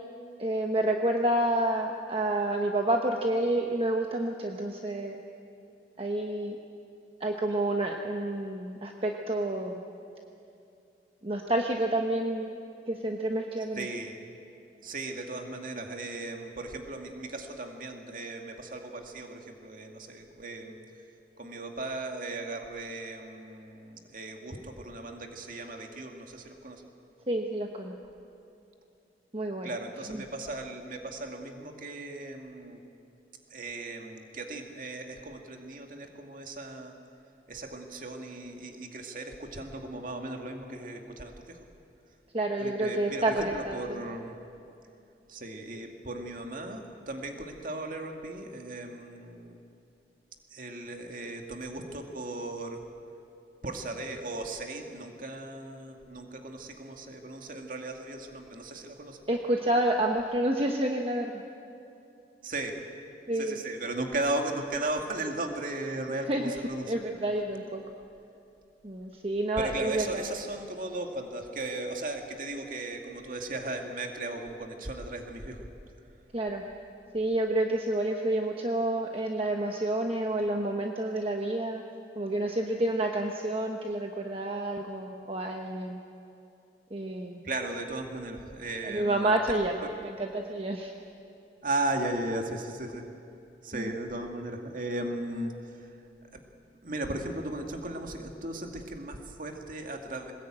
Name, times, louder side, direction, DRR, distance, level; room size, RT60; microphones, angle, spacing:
voice 1, 0.4-5.2 6.0-6.6 7.2-9.8 11.2-12.6 12.9-13.9 27.3-27.9 29.3-29.8 30.1-30.3 42.3-44.0 59.3-61.3 63.3-63.6 66.3-66.4 66.8-67.8 68.8-70.3 76.3-76.6 77.1-81.8 82.2-86.0 86.9-87.4 88.8-90.9 93.7-93.9, right 1 dB, 35° right, 2 dB, 1.1 m, -29 dB
voice 2, 13.8-14.1 14.8-20.8 21.4-26.8 29.6-32.8 33.5-36.9 37.5-41.6 42.6-44.3 45.3-49.6 50.5-52.8 53.6-59.2 62.4-62.8 63.3-66.9 69.6-75.6 87.4-89.3 89.8-89.9 91.6-93.0 93.6-95.5 96.3-96.4 96.8-100.3, right 2 dB, 50° right, 3 dB, 2.1 m, -36 dB
21.5 x 20.5 x 8.9 m, 2.7 s
head